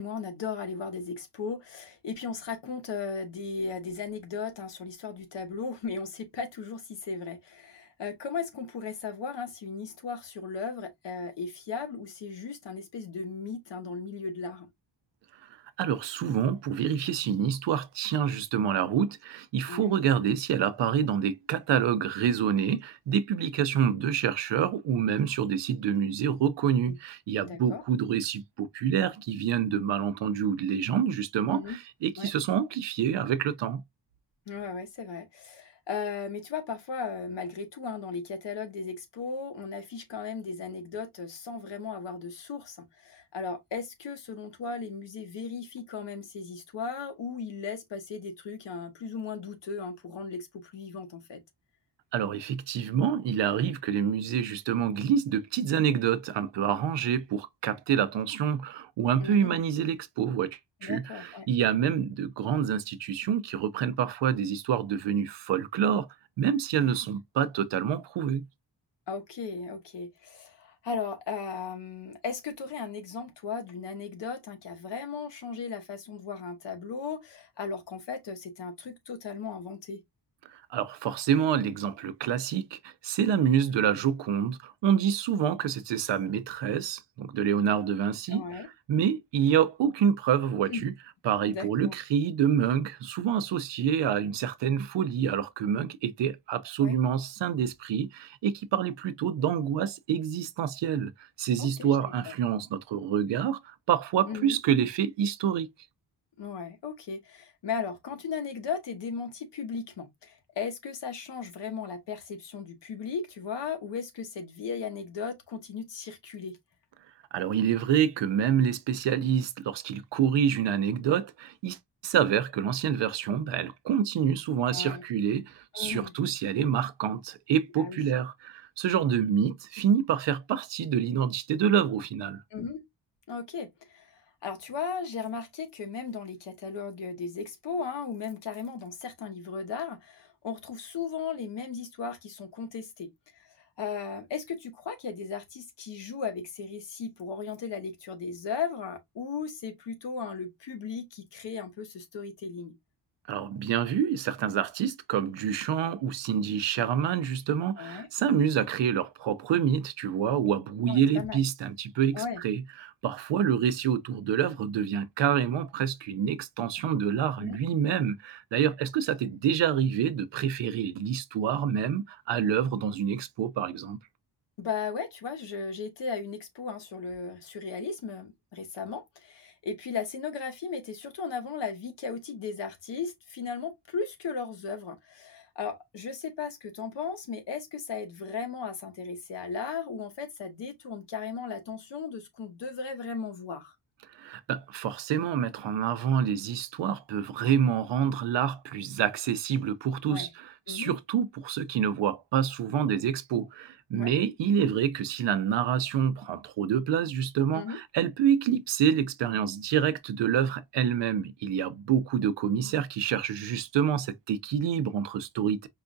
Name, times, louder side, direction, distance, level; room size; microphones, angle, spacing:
voice 1, 0.0-14.7 19.7-20.0 27.4-27.8 31.5-31.8 32.2-32.3 34.5-51.4 59.2-59.6 60.8-61.5 66.7-66.9 69.1-80.0 88.3-88.7 90.7-90.9 91.5-92.0 96.8-96.9 101.6-101.9 102.2-102.3 104.3-104.6 106.4-116.6 124.7-125.0 125.7-126.1 127.8-128.0 132.5-132.8 133.3-143.1 143.8-152.7 157.8-158.1 160.9-161.4 162.1-162.4 167.4-167.6 174.6-193.7 200.1-200.3 200.7-201.0 204.0-204.1 207.5-207.8, left 5 dB, 85° left, 1.1 m, -36 dB
voice 2, 15.8-33.8 52.1-66.1 66.4-68.4 80.5-88.6 88.9-90.9 91.2-101.1 101.4-105.7 117.3-121.8 122.0-132.4 153.3-174.0 194.2-215.7, right 9 dB, 85° right, 0.6 m, -27 dB
4.8 x 2.3 x 2.5 m
wide cardioid pair, 130°, 42 cm